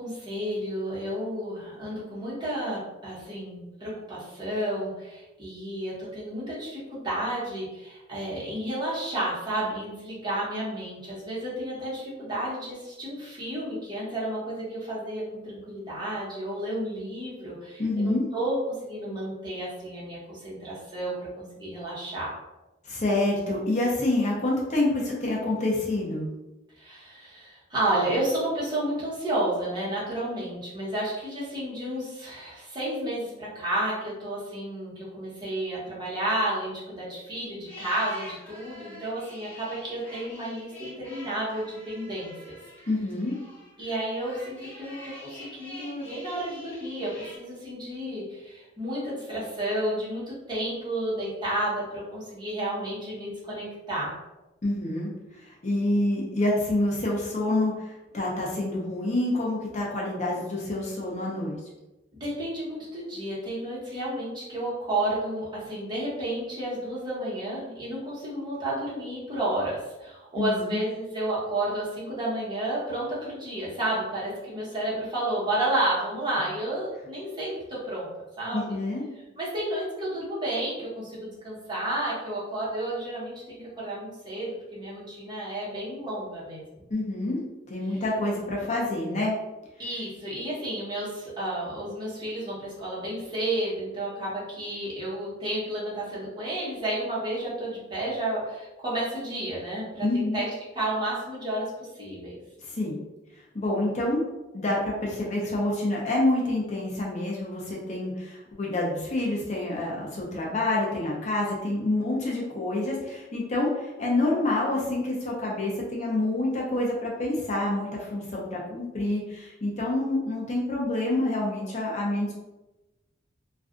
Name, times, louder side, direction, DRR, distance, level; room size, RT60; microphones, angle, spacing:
voice 1, 0.0-22.3 26.8-42.5 43.8-54.2 62.1-78.1 78.4-78.7 79.4-86.8 87.9-88.0 89.8-100.5 100.7-102.3, right 1 dB, 25° right, -7 dB, 1.1 m, -31 dB
voice 2, 17.8-18.2 22.9-26.3 42.9-43.3 54.6-61.6 70.4-70.8 78.5-79.0 86.9-87.4 87.7-89.3 100.0-100.4 102.6-103.0 103.5-104.2 104.5-122.3, left 2 dB, 40° left, -3 dB, 0.6 m, -27 dB
sound 1, 37.6-47.4, left 1 dB, 10° left, 1.1 m, -46 dB
2.4 x 2.3 x 3.6 m, 1.0 s
head